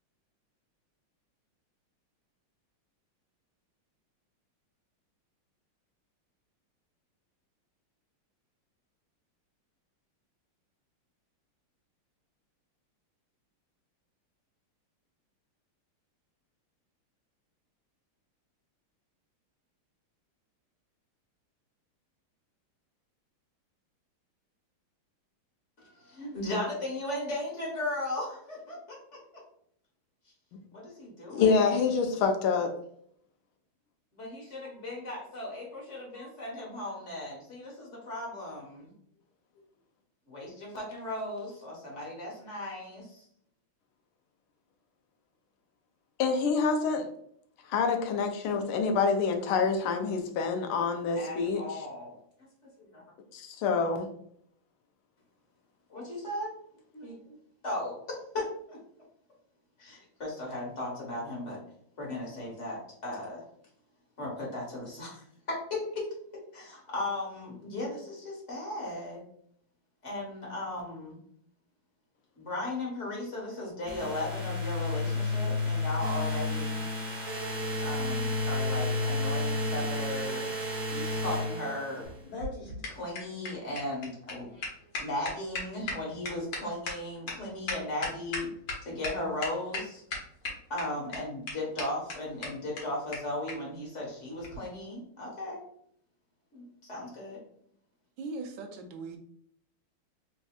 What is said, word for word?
Jonathan, you in danger, girl. What is he doing? Yeah, he just fucked up. But he should have been got so April should have been sent him home then. See, this is the problem. Waste your fucking rose on somebody that's nice. And he hasn't had a connection with anybody the entire time he's been on this At beach. All. So. What you said? Oh. Crystal had thoughts about him, but we're gonna save that. Uh, we're gonna put that to the side. um, yeah, this is just bad. And um, Brian and Parisa, this is day eleven of your relationship, and y'all already um, are like annoying each other. He's calling her clingy and nagging when he was clinging, clingy and naggy to get her rose, um, and dipped off and, and dipped off of Zoe when he said she was clingy. Okay, sounds good. He is such a dweeb.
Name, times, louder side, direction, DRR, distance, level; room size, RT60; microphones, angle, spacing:
voice 1, 25.8-29.0 30.7-32.1 34.1-38.9 40.3-43.2 51.1-52.2 52.8-53.0 55.9-56.5 56.9-57.1 57.6-58.8 59.8-61.6 62.0-63.4 64.2-66.1 66.5-69.2 70.0-71.2 72.4-76.8 77.8-80.5 80.9-82.1 82.9-84.7 85.0-88.5 88.8-90.0 90.7-95.6 96.5-97.4, left 1 dB, 40° left, -3 dB, 1.4 m, -36 dB
voice 2, 31.3-32.7 46.2-47.1 47.7-51.8 53.3-54.1, left 5 dB, 80° left, 5 dB, 1.5 m, -27 dB
sound 1, 73.9-82.2, left 2 dB, 40° right, 0.9 m, -31 dB
sound 2, 82.0-88.7 89.0-89.1 89.4-89.8 90.1-90.8 91.1-91.2 91.5-91.6 91.8-91.9 92.1-92.2 92.4-92.5 92.8-92.9 93.1-93.2 93.5-93.6 94.4-94.6, left 3 dB, 60° left, 1.7 m, -35 dB
voice 3, 98.2-99.2, right 3 dB, 70° right, 4 dB, 1.2 m, -39 dB
4.1 x 3.4 x 2.3 m, 0.66 s
omnidirectional pair, 2.4 m